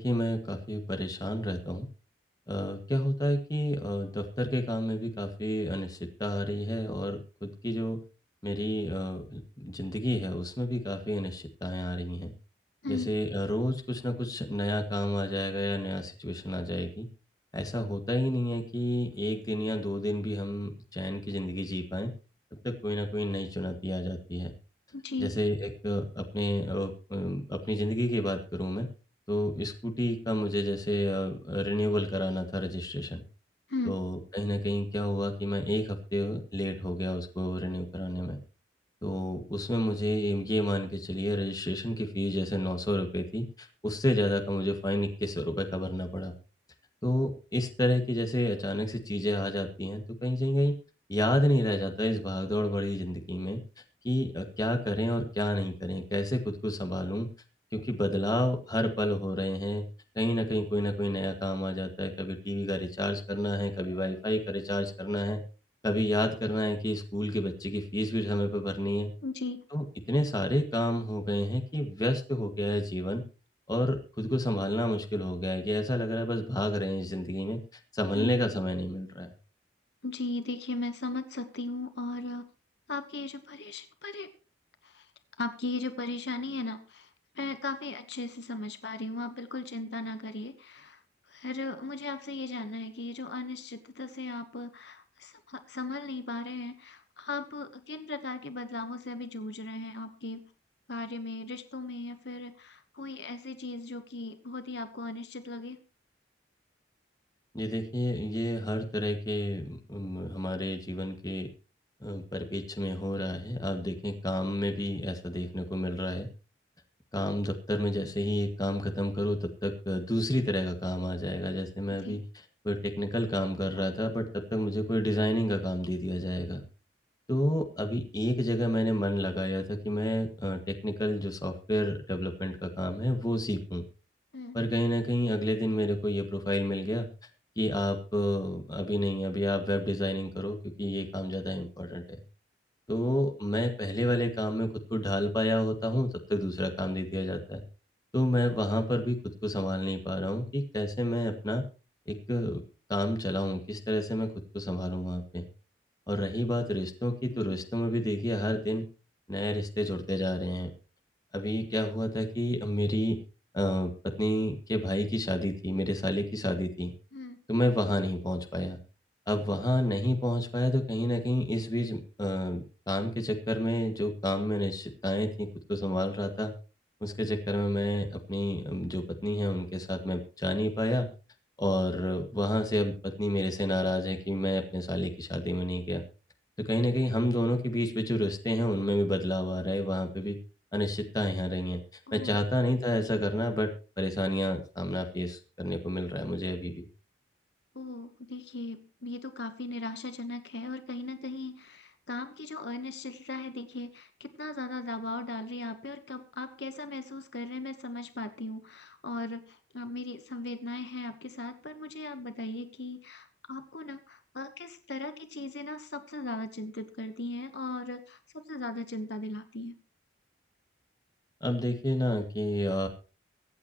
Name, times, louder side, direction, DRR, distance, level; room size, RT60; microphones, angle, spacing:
voice 1, 0.0-1.9 2.5-8.0 8.4-12.3 12.9-17.1 17.5-22.1 22.6-24.5 25.2-28.9 29.3-33.2 33.9-38.4 39.0-46.3 47.0-50.7 51.1-53.6 54.0-57.3 57.7-59.8 60.2-65.4 65.8-69.1 69.7-73.2 73.7-77.6 77.9-79.3 107.5-111.5 112.0-116.3 117.1-122.2 122.6-126.6 127.3-133.8 134.5-137.1 137.6-142.2 142.9-147.6 148.1-151.6 152.1-152.6 152.9-155.5 156.1-158.8 159.3-160.7 161.3-163.2 163.5-166.9 167.5-168.8 169.3-176.5 177.0-181.1 181.6-186.0 186.6-190.4 190.7-191.8 192.1-193.7 194.0-196.9 221.4-222.9, equal, 20° left, 4 dB, 2.0 m, -30 dB
voice 2, 24.9-25.3 33.7-34.0 69.2-69.6 78.1-78.4 80.0-82.4 82.9-84.3 84.8-85.0 85.4-87.1 87.3-91.0 91.3-100.5 100.9-105.8 122.0-122.2 134.3-134.6 157.5-157.6 167.1-167.4 192.1-192.4 197.7-219.8, left 2 dB, 70° left, 9 dB, 1.3 m, -37 dB
24.0 x 8.6 x 3.1 m, 0.33 s
head